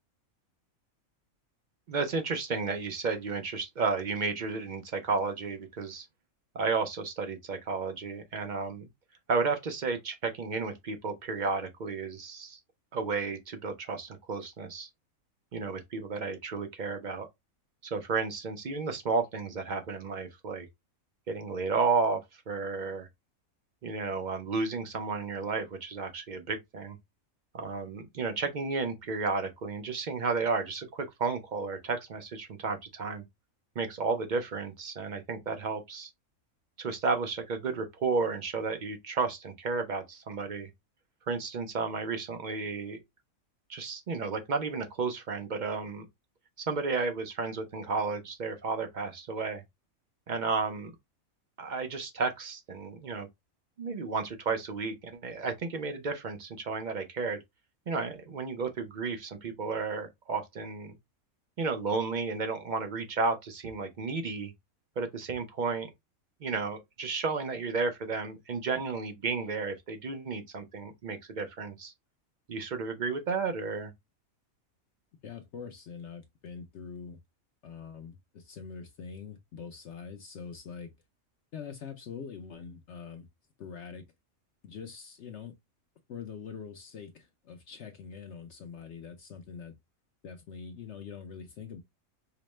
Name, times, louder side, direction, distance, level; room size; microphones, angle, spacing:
voice 1, 1.9-6.1 6.5-8.9 9.3-12.6 12.9-14.9 15.5-17.3 17.9-20.7 21.3-23.1 23.8-27.0 27.5-33.2 33.8-36.1 36.8-40.7 41.3-43.0 43.7-46.1 46.6-49.6 50.3-50.9 51.6-53.3 53.8-57.4 57.9-60.9 61.6-64.5 65.0-65.9 66.4-71.9 72.5-73.9, right 4 dB, 65° right, 0.4 m, -32 dB
voice 2, 75.2-77.2 77.6-80.9 81.5-83.3 83.6-84.1 84.6-85.5 86.1-89.7 90.2-91.8, left 6 dB, 65° left, 0.8 m, -44 dB
4.9 x 2.1 x 3.1 m
omnidirectional pair, 1.5 m